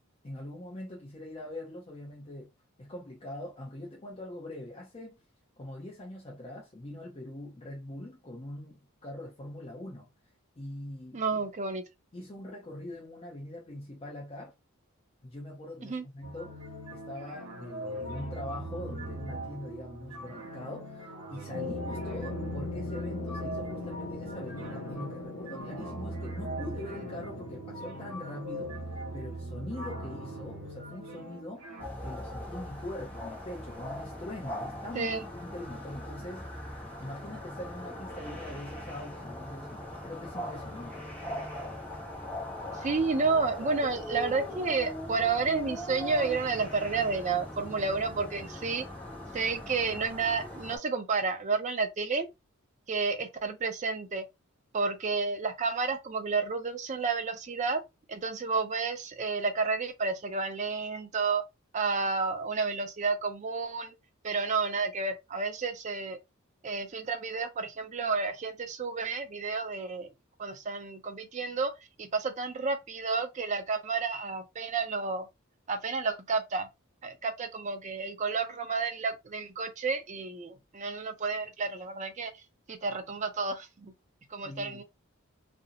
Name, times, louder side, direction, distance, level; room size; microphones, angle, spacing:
voice 1, 0.2-2.5 2.8-5.2 5.6-10.1 10.6-11.2 12.1-14.5 15.2-28.8 29.1-36.6 37.0-41.1 84.4-84.8, left 1 dB, 25° left, 0.5 m, -43 dB
voice 2, 11.1-11.8 15.8-16.0 34.9-35.2 42.7-48.8 49.3-52.3 52.9-54.2 54.7-57.8 58.1-61.4 61.7-63.9 64.2-66.2 66.6-70.1 70.4-71.7 72.0-75.3 75.7-76.7 77.0-82.4 82.7-83.9 84.3-84.8, right 4 dB, 35° right, 0.4 m, -31 dB
sound 1, 16.2-31.8, right 1 dB, 85° right, 0.9 m, -40 dB
sound 2, 21.5-30.0, left 4 dB, 80° left, 0.7 m, -42 dB
sound 3, 31.8-50.8, left 1 dB, 5° left, 0.8 m, -40 dB
2.5 x 2.0 x 2.8 m
head